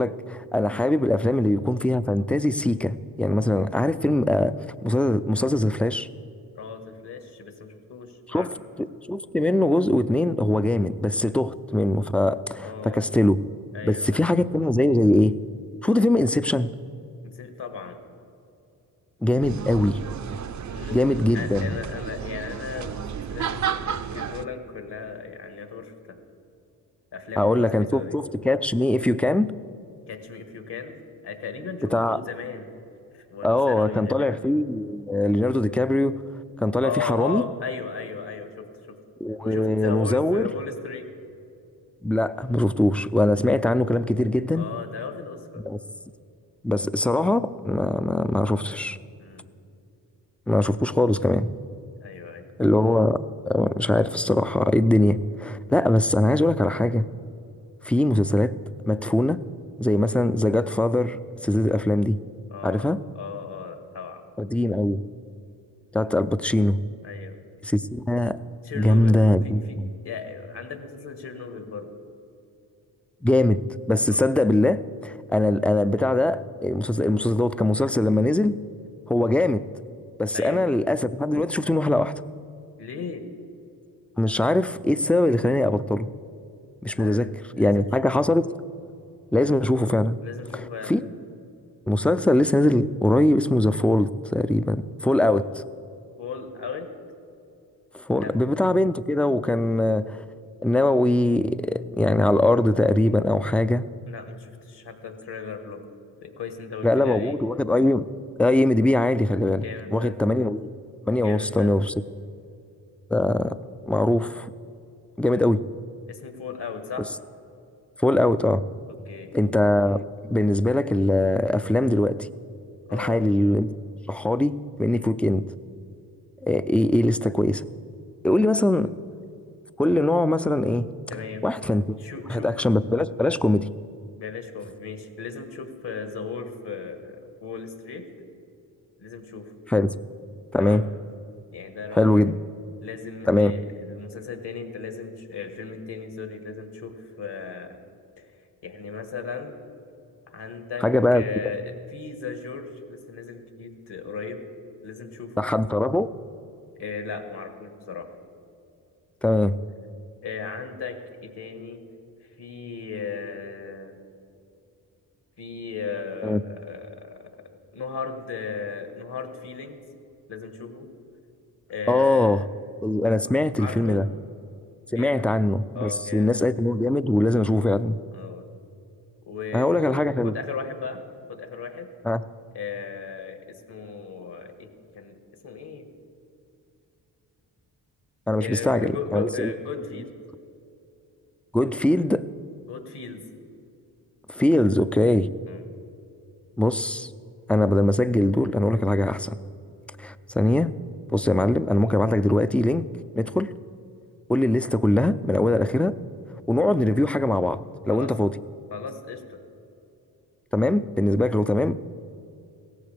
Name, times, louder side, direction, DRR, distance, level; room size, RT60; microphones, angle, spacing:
voice 1, 0.0-6.1 8.3-8.5 8.8-13.4 13.8-15.4 15.8-16.7 19.2-20.0 20.9-21.8 27.4-29.5 31.9-32.2 33.4-36.2 36.6-37.4 39.2-40.4 42.0-44.7 45.6-45.8 46.6-49.0 50.5-51.5 52.6-57.1 57.8-58.5 58.9-59.4 59.8-62.2 62.6-63.0 64.4-65.0 65.9-66.8 67.6-68.4 68.7-69.9 73.2-73.6 73.9-78.5 79.1-79.7 80.2-82.1 84.2-86.1 86.8-87.3 87.6-88.5 89.3-90.2 90.8-91.0 91.9-95.4 97.9-100.2 100.6-103.8 106.8-108.0 108.4-109.6 109.9-110.7 111.1-111.9 113.1-113.6 113.9-114.5 115.2-115.6 118.0-118.6 119.3-122.2 122.9-123.7 124.1-125.4 126.4-127.6 128.2-128.9 129.8-130.9 131.4-132.0 132.3-133.7 139.7-139.9 140.5-140.8 141.9-142.4 143.3-143.5 150.8-151.2 155.4-156.1 159.2-159.6 166.2-166.4 171.9-172.4 172.8-174.1 174.9-178.0 179.5-180.3 182.0-182.2 188.3-189.5 191.5-192.2 194.3-195.3 196.6-197.1 197.5-199.4 200.0-200.7 201.1-202.8 203.2-203.5 204.3-205.9 206.5-207.6 207.9-208.3 210.5-211.7, left 1 dB, 5° left, 14 dB, 0.4 m, -22 dB
voice 2, 6.5-8.5 12.6-13.0 13.7-14.3 17.2-18.0 20.7-26.2 27.1-28.2 30.1-32.7 33.1-34.4 36.8-38.6 39.4-41.1 44.5-45.6 49.2-49.5 52.0-52.5 62.5-64.2 67.0-67.4 68.6-69.1 69.4-69.8 70.0-71.9 74.1-74.2 80.3-80.6 82.8-83.2 86.9-87.2 87.5-87.8 90.2-90.9 95.2-95.4 96.2-96.9 98.2-98.3 104.1-105.8 106.2-107.4 109.6-110.1 111.2-111.7 116.1-117.1 119.0-119.4 122.9-123.2 128.8-128.9 131.1-131.4 132.0-132.5 134.2-138.0 139.0-139.5 140.6-140.8 141.5-142.2 142.8-147.8 148.2-148.3 148.6-149.5 150.3-154.4 154.8-155.5 156.8-158.1 160.2-161.8 162.4-164.0 165.4-169.8 170.3-170.9 171.7-172.5 173.6-174.0 174.9-175.3 175.7-176.4 178.1-178.4 179.3-181.0 181.3-181.9 182.5-185.9 188.4-190.1 192.6-193.2 195.5-195.6 207.9-208.1 208.7-209.4 211.2-211.3, left 5 dB, 60° left, 6 dB, 1.9 m, -36 dB
sound 1, 19.4-24.4, right 8 dB, 40° right, 0.6 m, -32 dB
17.0 x 14.5 x 3.5 m, 2.6 s
supercardioid pair, 45°, 46 cm